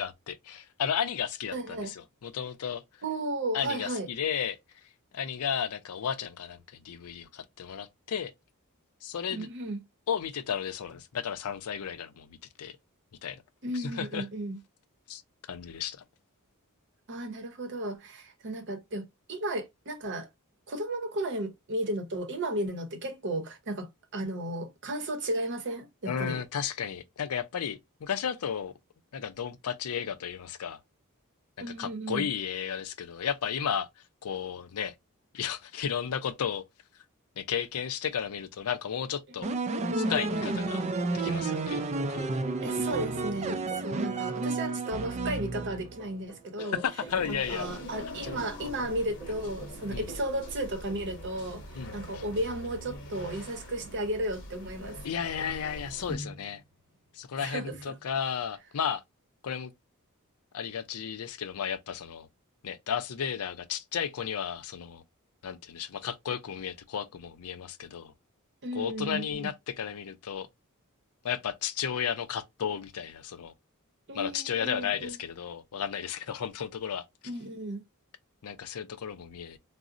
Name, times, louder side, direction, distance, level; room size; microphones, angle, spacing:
voice 1, 0.0-2.8 3.5-4.6 5.1-8.3 9.0-9.5 10.1-12.8 13.2-13.4 13.7-14.3 15.1-15.2 15.5-16.0 26.1-28.7 29.1-30.8 31.8-33.9 34.2-34.9 35.3-36.7 37.4-39.5 40.0-40.8 41.1-41.8 42.1-42.4 46.6-47.7 48.2-48.9 49.9-50.1 51.7-52.2 55.0-56.6 57.1-59.0 59.4-59.7 60.5-62.3 62.6-65.0 65.4-68.1 68.7-70.5 71.2-73.5 74.1-77.0 78.4-79.6, left 8 dB, 80° left, 0.5 m, -33 dB
voice 2, 1.5-1.9 3.0-4.1 9.3-9.8 13.6-14.6 17.1-19.0 19.3-20.3 20.7-26.4 31.6-32.3 39.4-39.5 42.6-43.6 43.8-46.8 47.3-51.6 51.9-55.0 57.4-57.7 68.6-69.5 74.1-75.1 77.3-77.8, right 1 dB, 55° right, 0.7 m, -34 dB
sound 1, 39.4-46.1, right 3 dB, 30° right, 0.3 m, -31 dB
sound 2, 40.8-52.0 54.9-55.0 55.4-57.1 57.7-58.1, right 3 dB, 10° right, 1.0 m, -47 dB
sound 3, 47.1-56.2, left 1 dB, 55° left, 0.9 m, -43 dB
3.8 x 2.0 x 2.4 m
head